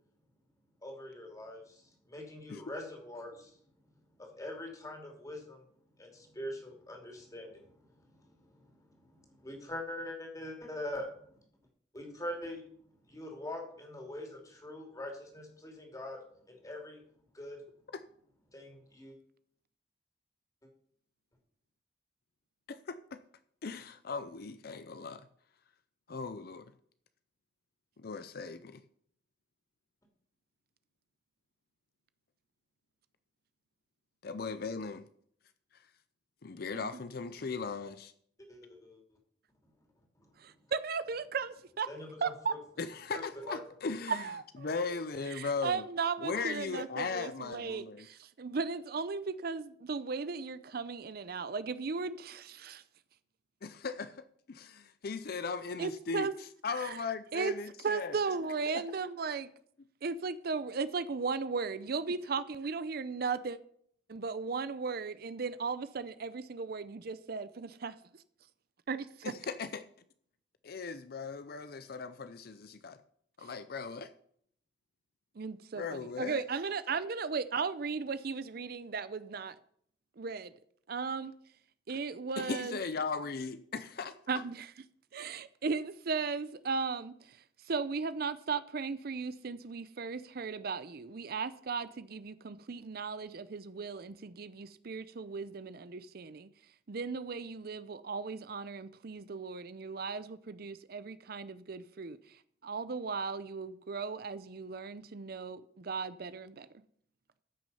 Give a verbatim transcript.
over your lives, making you reservoirs of every kind of wisdom and spiritual understanding. We pray that we pray you would walk in the ways of true righteousness, pleasing God in every good thing you I'm weak, I ain't gonna lie. Oh, Lord. Lord, save me. That boy Valen veered off into them tree lines. Valen, bro. I'm not Where are you at, my boy? But it's only because the way that you're coming in and out. Like, if you were... He said, I'm in it's the sticks. Oh my goodness. It's just the random, like, it's like the, it's like one word. You'll be talking, we don't hear nothing but one word, and then all of a sudden, every single word you just said for the past thirty seconds. It is, bro. Bro, like, slow down before this shit that you got. I'm like, bro, what? It's so bro, funny. What? Okay, wait, I'm gonna, I'm gonna, wait, I'll read what he was reading that was not read. Um, it was... He said, y'all read. um, It says, um, so we have not stopped praying for you since we first heard about you. We ask God to give you complete knowledge of his will and to give you spiritual wisdom and understanding. Then the way you live will always honor and please the Lord, and your lives will produce every kind of good fruit. All the while, you will grow as you learn to know God better and better.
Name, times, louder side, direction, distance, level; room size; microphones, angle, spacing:
voice 1, 0.8-3.6 4.2-5.6 6.0-11.4 11.9-12.6 13.0-16.2 16.5-17.0 17.3-17.6 18.5-19.2 38.5-39.0 40.1-40.3 41.9-42.6 43.1-43.6, left 1 dB, 20° left, 2.8 m, -43 dB
voice 2, 22.7-23.2 23.6-25.3 26.1-26.7 28.0-28.8 34.2-35.1 36.4-38.1 42.8-44.3 44.6-45.8 46.2-48.1 53.6-58.2 58.7-58.8 69.2-69.8 70.6-73.0 73.4-74.1 75.7-76.4 82.4-84.2, left 4 dB, 55° left, 0.6 m, -38 dB
voice 3, 40.4-41.9 42.2-42.5 44.1-44.7 45.3-52.8 55.8-56.3 56.8-56.9 57.3-57.5 57.8-59.5 60.0-63.6 64.1-67.9 68.9-69.3 75.4-79.6 80.2-80.5 80.9-81.3 81.9-82.8 84.3-84.7 85.1-87.4 87.7-96.5 96.9-102.2 102.6-106.7, right 5 dB, 55° right, 0.6 m, -36 dB
14.0 x 6.3 x 5.6 m
head